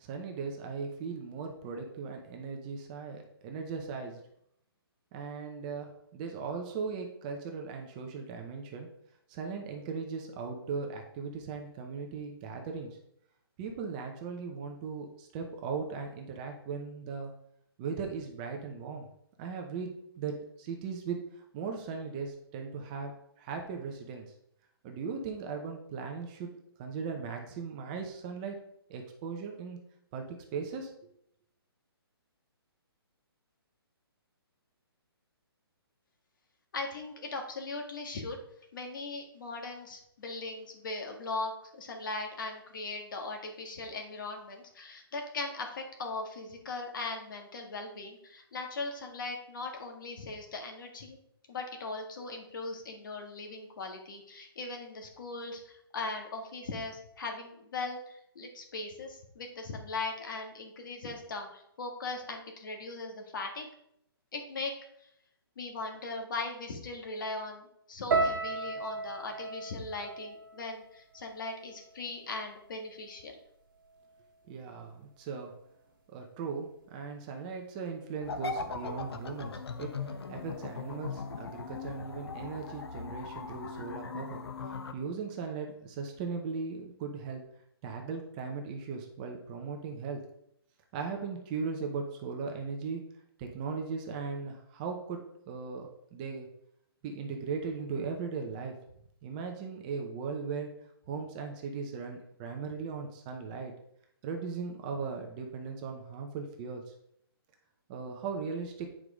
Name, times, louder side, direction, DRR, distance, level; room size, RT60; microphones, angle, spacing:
voice 1, 0.0-4.2 5.1-8.9 9.3-13.0 13.6-17.3 17.8-19.1 19.4-24.3 24.8-26.5 26.8-28.6 28.9-29.8 30.1-30.9 74.5-75.5 76.1-84.4 84.9-87.4 87.8-90.3 90.9-93.0 93.4-96.5 97.0-98.7 99.2-100.7 101.1-103.7 104.2-106.9 107.9-108.9, right 5 dB, 20° right, 2 dB, 0.7 m, -38 dB
voice 2, 36.7-38.4 38.7-51.2 51.5-63.7 64.3-64.7 65.6-73.4, left 3 dB, 55° left, 3 dB, 1.9 m, -39 dB
sound 1, 68.1-72.3 72.6-73.4 73.9-74.2, right 3 dB, 55° right, 1.9 m, -35 dB
sound 2, 78.2-84.9, left 5 dB, 75° left, 1.0 m, -39 dB
9.0 x 4.8 x 5.0 m, 0.75 s
hypercardioid pair, 165°, 13 cm